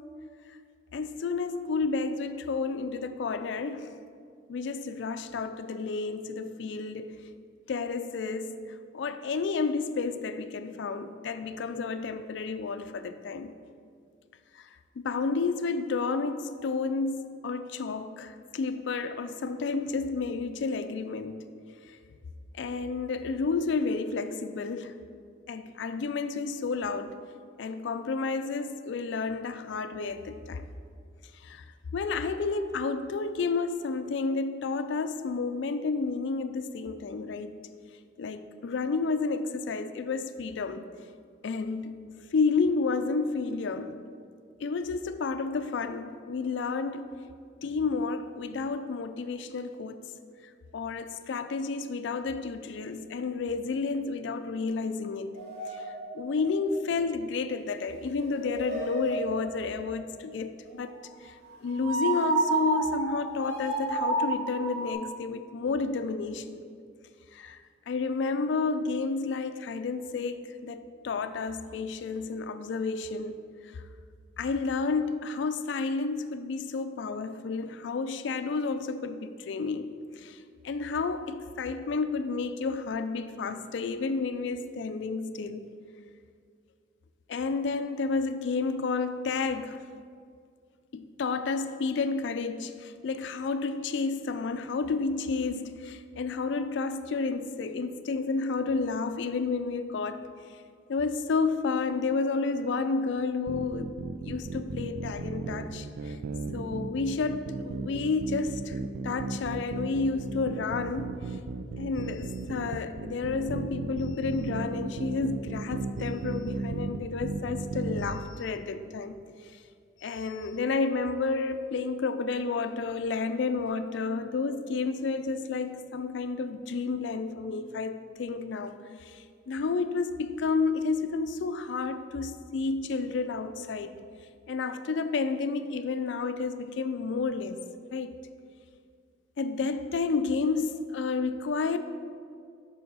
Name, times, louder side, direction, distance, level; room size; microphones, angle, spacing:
voice 1, 0.9-3.9 4.5-7.2 7.7-8.6 8.9-13.5 14.5-14.7 15.0-21.4 22.5-25.0 25.5-27.2 27.6-30.6 31.3-31.7 31.9-37.6 38.2-40.9 41.4-42.0 42.3-44.0 44.6-47.1 47.6-50.1 50.7-55.4 55.7-55.9 56.1-61.4 61.6-66.6 67.3-67.6 67.9-73.4 73.7-73.8 74.4-80.4 80.6-85.7 87.3-89.8 90.9-100.3 100.9-103.9 104.2-106.2 106.5-111.4 111.8-119.2 119.4-119.6 120.0-134.0 134.5-137.6 137.9-138.2 139.4-141.8, left 4 dB, 65° left, 0.4 m, -31 dB
sound 1, 55.3-57.3 57.8-59.8 61.7-64.9, right 2 dB, 35° right, 1.7 m, -31 dB
sound 2, 103.5-118.2, right 4 dB, 80° right, 0.4 m, -35 dB
6.8 x 5.7 x 4.0 m
head